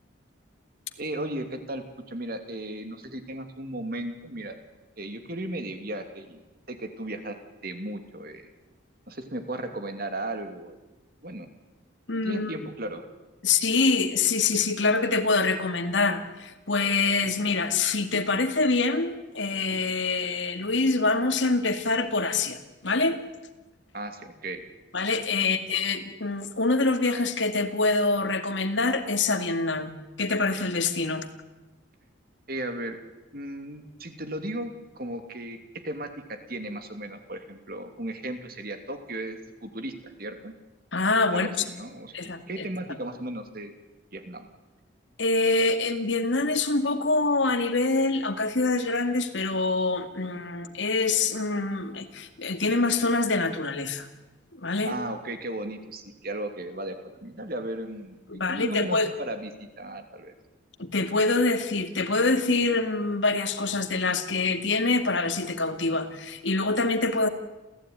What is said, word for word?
Eh, oye, ¿qué tal? Pucha, mira, eh, no sé si tengas un momento. Mira, eh, yo quiero irme de viaje y sé que tú viajaste mucho. Eh. No sé si me puedes recomendar algo. Bueno, si tienes tiempo, Mm, claro. sí, sí, sí, sí, claro que te puedo recomendar. Pues mira, si te parece bien, eh, Luis, vamos a empezar por Asia, ¿vale? Ah, sí, ok. ¿Vale? Eh, eh, mm, uno de los viajes que te puedo recomendar es a Vietnam. ¿Qué te parece el destino? Eh, a ver, mm, si te lo digo, como que, ¿qué temática tiene más o menos? Por ejemplo, un ejemplo sería Tokio es futurista, ¿cierto? Ah, Algo bueno, así, ¿no? O sea, ¿qué exacto. temática más o menos de Vietnam? Eh, en Vietnam es un poco a nivel, aunque hay ciudades grandes, pero mm, es, mm, eh, tiene más zonas de naturaleza, Ah, ¿vale? ok, qué bonito, sí, que algo que vale la pena. Dale, a ver, mm, Vale, incluso te algo así puedo, para visitar, tal vez. te puedo decir, te puedo decir mm, varias cosas de las que tiene para ver si te cautiva. Y luego también te puedo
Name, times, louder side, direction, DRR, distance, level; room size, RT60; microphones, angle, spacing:
voice 1, 1.0-4.6 5.0-6.4 6.7-7.4 7.6-8.5 9.1-10.8 11.2-11.5 12.1-13.0 23.9-24.6 25.4-25.6 32.5-33.0 33.3-40.5 41.3-43.7 44.1-44.5 54.8-60.3, right 1 dB, 50° right, 7 dB, 2.8 m, -35 dB
voice 2, 12.1-12.6 13.4-23.2 24.9-29.9 30.2-31.3 40.9-41.5 42.1-42.7 45.2-54.1 54.6-54.9 58.3-59.1 60.8-67.3, left 3 dB, 70° left, 8 dB, 2.2 m, -25 dB
29.5 x 15.5 x 9.6 m, 1.1 s
head